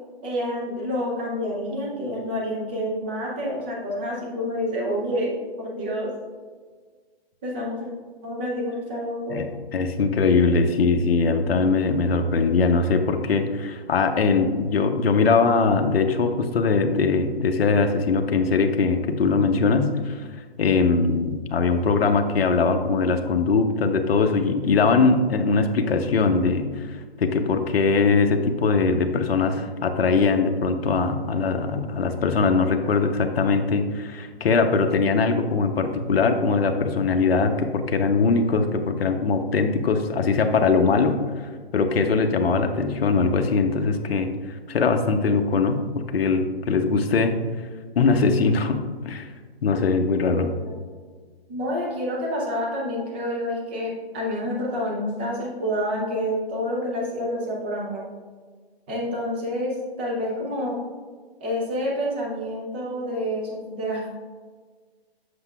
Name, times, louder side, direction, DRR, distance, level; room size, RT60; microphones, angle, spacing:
voice 1, 0.2-6.1 7.4-7.9 8.2-9.5 50.3-50.8 51.5-58.0 58.9-60.8 61.4-64.1, equal, 10° right, -3 dB, 0.5 m, -28 dB
voice 2, 9.3-20.3 20.6-41.2 41.7-44.3 44.7-47.3 48.0-49.3 49.6-50.5, left 4 dB, 70° left, 6 dB, 0.7 m, -21 dB
7.8 x 5.9 x 2.3 m, 1.5 s
hypercardioid pair, 155°, 31 cm